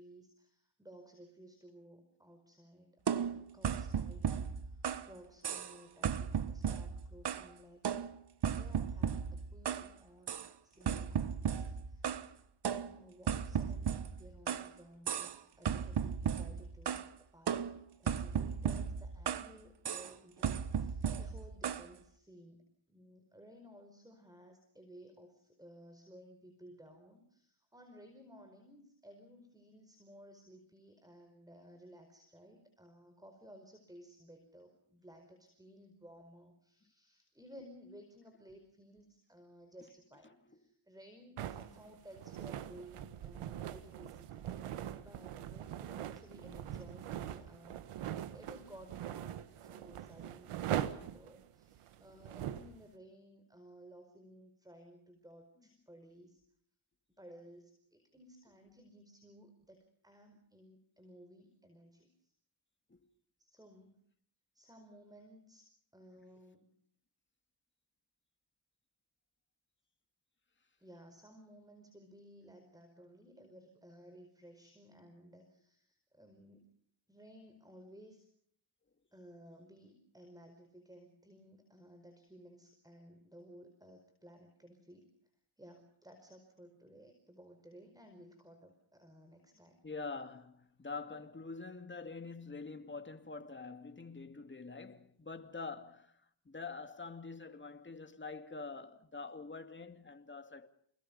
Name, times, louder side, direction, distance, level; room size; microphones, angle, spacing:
voice 1, 0.0-7.9 8.5-12.3 12.7-17.0 17.3-44.6 45.0-47.8 48.3-49.4 49.6-56.4 57.2-62.3 63.4-64.0 64.5-66.8 70.8-76.7 77.1-78.3 79.1-85.1 85.6-89.8, equal, 5° right, 4.9 m, -57 dB
sound 1, 3.1-5.1 5.4-5.8 6.0-7.5 7.8-9.9 10.3-10.5 10.9-12.3 12.6-14.7 15.1-15.4 15.7-17.1 17.5-19.5 19.8-20.1 20.4-21.9, right 7 dB, 50° right, 1.4 m, -36 dB
voice 2, 40.3-40.6 62.9-63.0 89.8-100.7, left 4 dB, 20° left, 2.5 m, -46 dB
sound 2, 41.4-52.7, right 11 dB, 90° right, 1.5 m, -42 dB
29.0 x 21.0 x 5.4 m
cardioid pair, 70°, 50 cm